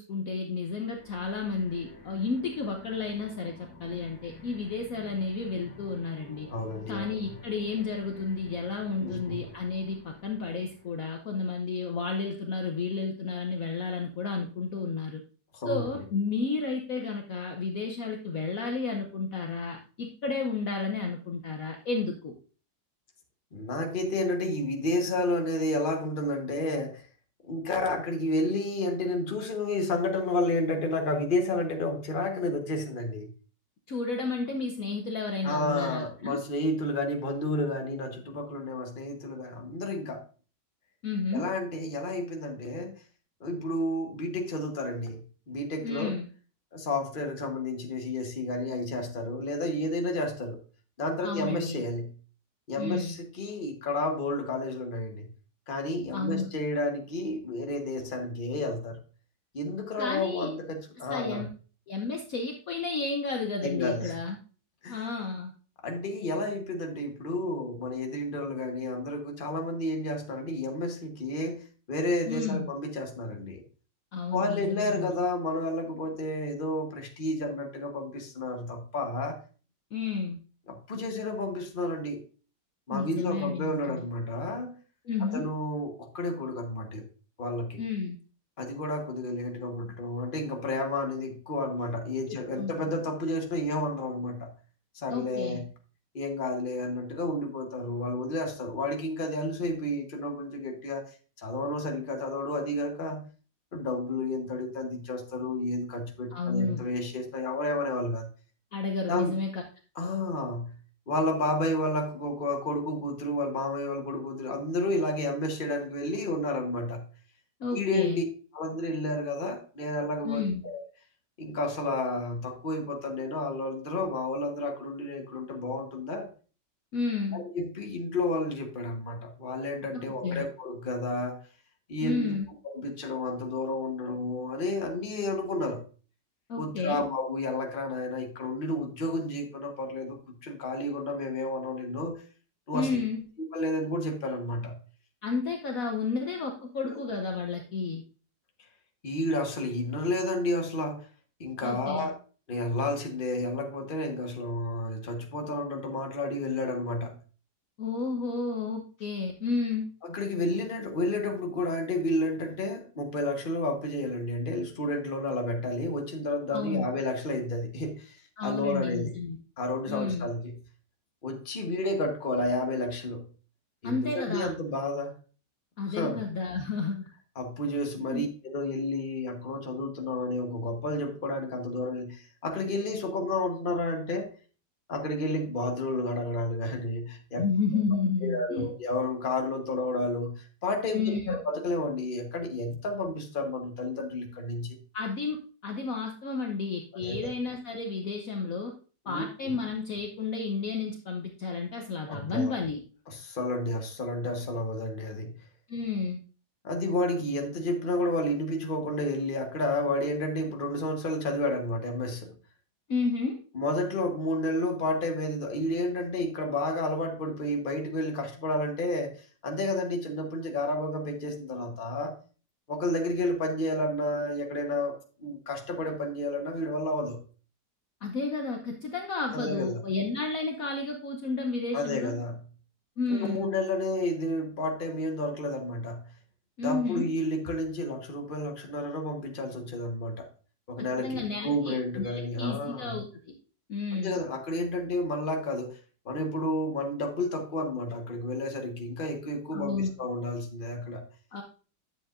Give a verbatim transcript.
చూసుకుంటే నిజంగా చాలామంది ఆహ్, ఇంటికి ఒకళ్ళైనా సరే చెప్పాలి అంటే ఈ విదేశాలనేవి వెళ్తూ ఉన్నారండి. అవునండి. కానీ ఇక్కడ ఏం జరుగుతుంది? ఎలా ఉంటుంది? హ్మ్. అనేది పక్కన పడేసి కూడా కొంతమంది వాళ్ళెళ్తున్నారు, వీళ్ళెళ్తున్నారని వెళ్ళాలని కూడా అనుకుంటూ ఉన్నారు. సో, అవునండి. మీరైతే గనక విదేశాలకి వెళ్ళాలి అనుకుంటారా? ఇక్కడే ఉండాలని అనుకుంటారా? ఎందుకు? నాకైతే ఏంటంటే, ఈ విదేశాలు అనేది ఎలాగుంటుందంటే, ఇంకా అక్కడికి వెళ్ళి అంటే నేను చూసినవి సంఘటనల వల్ల ఏంటంటే, నాకు ఆ విదేశాలంటేనే ఒక చిరాకనేదొచ్చేసిందండి. చూడడం అంటే మీ స్నేహితులెవరైనా ఆ! ఉన్నారా అక్కడ? మా స్నేహితులు గాని, బంధువులు గాని, నా చుట్టుపక్కల ఉండే మా స్నేహితులు గాని అందరూ ఇంకా. హుహు. ఎలా అంటే ఎలా అయిపోయిందంటే, ఇప్పుడు బీటెక్ చదువుతారండి. బీటెక్‌లో హ్మ్. సాఫ్ట్‌వేర్‌కి సంబంధించిన సీఎస్‌సి గాని అయి చేస్తారు. లేదా ఏదైనా చేస్తారు. దాని తర్వాత ఎంఎస్ అవునండి. చేయాలి. హ్మ్. ఎంఎస్‌కి ఇక్కడ బోలెడు కాలేజీలున్నాయండి. కానీ ఎంఎస్ అవును. చేయడానికి వేరే దేశానికే ఎళ్తారు. ఎందుకురా కానీ బాబు అంత ఖర్చు అసల ఆ! ఆ! ఎం ఎంఎస్ చెయ్యకపోయినా ఏం గాదు ఏం గదండీ గాదు. ఇక్కడ. ఆ! అంటే ఎలా అయిపోయిందంటే ఇప్పుడు మన ఎదిరింటోళ్ళు గాని అందరూ చాలా మంది ఏం చేస్తున్నారంటే ఎంఎస్‌లకి వేరే హ్మ్. దేశాలకు పంపించేస్తున్నారండి. అవును. నిజమే వాళ్ళెళ్లారు అండి. గదా! మనం వెళ్ళకపోతే ఏదో ప్రెస్టీజ్ అన్నట్టుగా పంపిస్తున్నారు తప్ప, హ్మ్. అప్పు చేసైనా పంపిస్తున్నారండి. మా వీధిలో నిజమే ఒక అండి. అబ్బాయి నిజమే. ఉన్నాడనమాట. హుహు. అతను ఒక్కడే కొడుకనమాట వాళ్ళకి. హ్మ్. అది కూడా కొద్దిగా లేట్‌గా పుట్టడం. అంటే ఇంక ప్రేమ అనేది ఎక్కువనమాట. ఏ చ ఎంత ఎక్కువుంటుంది. పెద్ద తప్పు చేసినా ఏమనరనమాట. సర్లే, ఓకే. ఏం కాదులే అన్నట్టుగా ఉండిపోతారు. వాళ్ళు వదిలేస్తారు. వాడికింక అది అలుసైపోయి చిన్నప్పటి నుంచి గట్టిగా చదవను, సరిగ్గా చదవడు. అది గాక డబ్బులు ఎంత అడిగితే అంత ఇచ్చేస్తారు. ఏది ఖర్చు పెట్టినా, అవును. ఎంత వేస్ట్ చేసినా ఎవరేమనేవాళ్ళు కాదు. అడగరు. దాన్ నిజమే కదా! ఆ! వాళ్ళ బాబాయ్ వాళ్ళ కొ కొ కొడుకు, కూతురు, వాళ్ళ మామయ్య వాళ్ళ కొడుకు, కూతురు అందరూ ఇలాగే ఎంఎస్ చేయడానికి వెళ్లి ఉన్నారనమాట. ఓకే. ఈడేంటి వాళ్ళందరూ ఎళ్లారు గదా! నేనెళ్ళకపోతే హ్మ్. ఇంకసలా తక్కువైపోతాను నేను. ఆళ్ళందరూ మా వోళ్ళందరూ అక్కడుండి నేనిక్కడుంటే బావుంటుందా? హ్మ్. అని జెప్పి ఇంట్లో వాళ్ళకి జెప్పాడనమాట. వాళ్ళేంటంటే ఓకే. ఒక్కడే కొడుకు గదా! హ్మ్. ఎందుకు పంపించడం అంత దూరం ఉండడము అని అన్నీ అనుకున్నారు. ఓకే. "వద్దురా బాబు ఎళ్ళకురా నాయనా! ఇక్కడుండి నువ్వు ఉద్యోగం జేయకపోయినా పర్లేదు. కూర్చొని ఖాళీగున్నా మేమేమనం నిన్ను. నువ్వసలు ఏం హ్మ్. చేయలేదని" గూడా చెప్పారనమాట. అంతే కదా! ఉన్నదే ఒక్క కొడుకు గదా వాళ్ళకి. ఈడసలు ఇనలేదండి అసల. ఇంకా ఓకే. నేనెళ్ళాల్సిందే. ఎళ్ళకపోతే ఇంకసలు చచ్చిపోతానన్నట్టు మాట్లాడి వెళ్ళాడనమాట. ఓహో! ఓకే. హ్మ్. అక్కడికి వెళ్ళిన వెళ్ళేటప్పుడు కూడా అంటే వీళ్ళేంటంటే ముప్పై లక్షలు అప్పు చేయాలండి. అంటే స్టూడెంట్ లోన్ అలా పెట్టాలి. వచ్చిన తర్వాత దాన్ని అవును. యాభై లక్షలు అయిద్దది. ఆ లోన్ అవునండి. అనేది. నిజమే. ఆ రెండు హ్మ్. సంవత్సరాలకి. వచ్చి వీడే కట్టుకోవాలి ఆ యాభై లక్షలు అంతే ఎందుకండి గదా! అంత బాధ? అదే హా! కదా! అప్పు జేసి మరీ ఏదో ఎళ్లి ఎక్కడో చదువుతున్నామని ఒక గొప్పలు చెప్పుకోవడానికి అంత దూరం ఎళ్లి అక్కడికెళ్లి సుఖంగా ఉంటున్నారా అంటే, అక్కడికెళ్లి బాత్రూమ్‌లు కడగడాలు గాని, ఎక్కడో పని చేయడాలు, ఎవరు కార్‌లో తుడవడాలు, పార్ట్ టైమ్ జాబ్ హ్మ్. కూడా బతకలేమండి. ఎక్కడ ఎంత పంపిస్తారు మన తల్లిదండ్రులు ఇక్కడి నుంచి? అది అది వాస్తవమండి. అదే కదా! ఏదైనా సరే విదేశంలో పార్ట్ టైమ్ హ్మ్. మనం చేయకుండా ఇండియా నుంచి పంపించాలంటే అసలది అబ్బా! అవ్వని పని. అస్సలండి. అస్సలంటే అస్సలవ్వదండి అది. హ్మ్. అది వాడికి ఎంత చెప్పినా గూడా వాళ్ళు ఇనిపించుకోకుండా ఎళ్లి అక్కడ వాడేంటంటే ఇప్పుడు రెండు సంవత్సరాలు చదివాడన్నమాట ఎంఎస్. హుహు. మొదట్లో ఒక మూడు నెలలు పార్ట్ టైమ్ ఏదేదో ఈడేంటంటే ఇక్కడ బాగా అలవాటు పడిపోయి బయటకి వెళ్లి కష్టపడాలంటే అంతే గదండీ! చిన్నప్పటి నుంచి గారాబంగా పెంచేసిన తర్వాత ఒకళ్ళ దగ్గరికెళ్లి పని జేయాలన్నా, ఎక్కడైనా హ్మ్, కష్టపడి పని జేయాలన్నా వీడి వల్ల అవ్వదు. అదే గదా! ఖచ్చితంగా అదే అవ్వదు. గదా! ఎన్నాళ్ళని ఖాళీగా కూర్చుంటాం అదే విదేశంలో. గదా! ఇంక హ్మ్. మూడు నెలలనే ఇది పార్ట్ టైమ్ ఏం దొరకలేదన్నమాట. హుహు. అప్పుడు ఈళ్ళిక్కడి నుంచి ఒక లక్ష రూపాయలు, ఒక లక్షన్నర పంపించాల్సొచ్చేదన్నమాట. ఒక నెలకి. ఖచ్చితంగా రూమ్ నెలకి, రెంట్ గాని నెలకి ఆ! ఈజీగా అవుతది. అంతే హ్మ్. గదా! అక్కడేంటంటే మనలా కాదు. మనం ఇప్పుడు మన డబ్బులు తక్కువన్నమాట అక్కడికి వెళ్ళేసరికి. ఇంకా ఎక్కువ ఎక్కువ అవును. పంపిస్తా ఉండాల్సిందే అక్కడ.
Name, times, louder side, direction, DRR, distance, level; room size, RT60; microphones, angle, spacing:
voice 1, 0.0-6.5 6.9-15.2 15.6-22.3 33.9-36.4 41.0-41.5 45.8-46.3 51.2-51.8 52.8-53.2 56.1-56.5 60.0-60.5 61.1-61.5 61.9-64.4 64.9-65.5 72.3-72.7 74.1-75.2 79.9-80.4 82.9-84.0 85.0-85.5 87.8-88.2 92.3-92.9 95.1-95.6 106.3-106.8 108.7-109.6 117.6-118.2 120.2-120.6 126.9-127.4 130.2-130.4 132.0-132.5 136.5-137.0 142.7-143.3 145.2-148.0 151.6-152.1 157.8-159.9 166.5-166.9 168.4-169.4 169.9-170.3 173.8-174.5 175.8-177.1 178.0-178.2 187.4-188.7 190.9-191.4 194.9-198.7 199.1-202.8 205.7-206.2 212.9-213.4 228.0-232.2 233.0-233.5 236.6-237.1 240.8-243.4 243.7-244.2 249.5-249.9 251.3-251.4, left 4 dB, 55° left, 3 dB, 1.1 m, -31 dB
sound 1, 0.7-11.2, left 4 dB, 85° left, 2.0 m, -50 dB
voice 2, 6.5-7.1 9.0-9.4 15.5-15.9 23.5-27.0 27.5-33.3 35.4-40.2 41.3-43.0 43.4-46.1 46.7-50.6 51.0-52.1 52.7-55.3 55.7-59.0 59.5-61.5 63.6-64.2 64.8-65.1 65.8-73.6 74.3-79.4 80.7-82.2 82.9-84.8 85.2-87.0 87.4-87.8 88.6-94.5 94.9-95.7 96.1-101.1 101.4-103.2 103.7-108.3 109.1-109.4 109.9-110.7 111.1-117.0 117.7-118.2 118.5-120.8 121.4-126.3 127.3-131.4 131.9-132.3 132.6-135.8 136.6-142.2 142.7-142.9 143.5-144.8 146.8-147.0 149.0-151.1 151.4-152.1 152.5-157.2 160.0-169.1 169.6-170.6 171.2-173.2 173.8-175.1 175.9-176.2 177.3-184.3 184.9-187.4 188.2-194.8 197.0-197.2 199.1-199.5 202.1-202.5 203.1-205.4 206.6-212.3 213.5-219.2 219.4-222.2 222.7-227.2 229.3-229.8 231.7-232.4 233.1-236.1 236.6-240.3 240.7-243.0 243.9-245.7 246.0-251.0, left 1 dB, 35° left, 3 dB, 1.2 m, -31 dB
9.8 x 7.5 x 2.5 m, 0.37 s
omnidirectional pair, 2.0 m